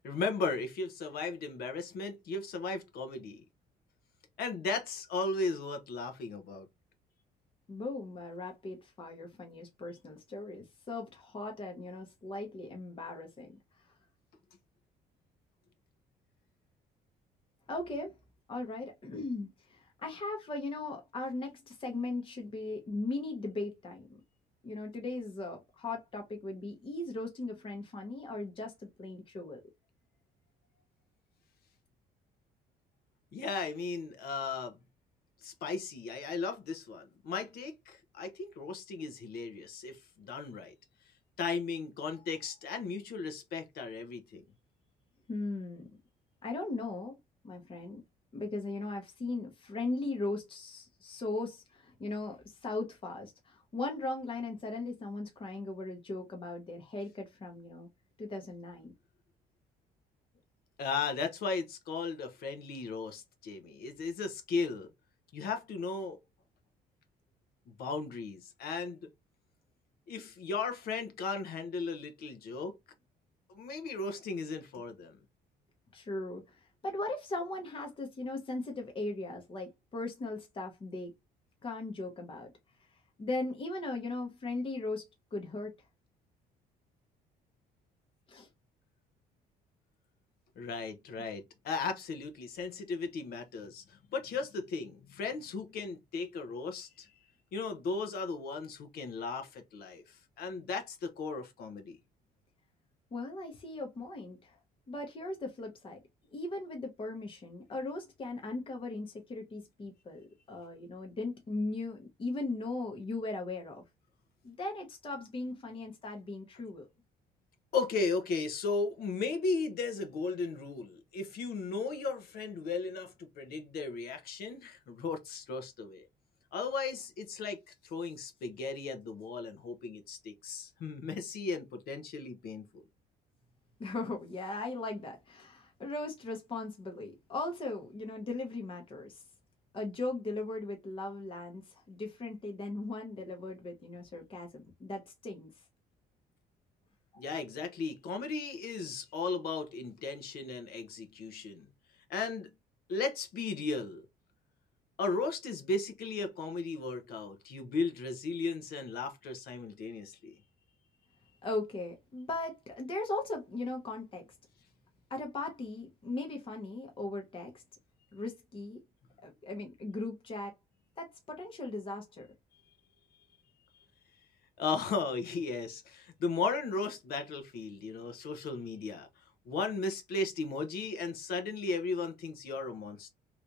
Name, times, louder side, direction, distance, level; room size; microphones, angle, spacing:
voice 1, 0.0-3.4 4.4-6.7 33.3-34.8 35.4-40.7 41.4-44.4 60.8-64.9 65.3-66.2 67.7-69.1 70.1-72.8 73.5-75.2 90.6-97.1 97.5-102.0 117.7-126.1 126.5-132.8 147.2-151.7 152.1-152.5 152.9-154.0 155.0-160.3 174.6-179.1 179.5-183.1, left 4 dB, 65° left, 0.9 m, -36 dB
voice 2, 7.7-13.5 17.7-18.2 18.5-24.1 24.6-29.6 45.3-45.9 46.4-47.2 47.4-48.0 48.3-57.9 58.2-58.9 75.9-81.1 81.6-82.5 83.2-85.7 88.3-88.5 103.1-104.6 104.9-106.0 106.3-113.8 114.4-116.9 133.8-139.2 139.7-145.5 161.4-164.3 165.1-167.6 168.1-168.8 169.2-170.5 171.0-172.3, left 2 dB, 30° left, 0.9 m, -38 dB
3.3 x 3.0 x 2.5 m
cardioid pair, 110°, 17 cm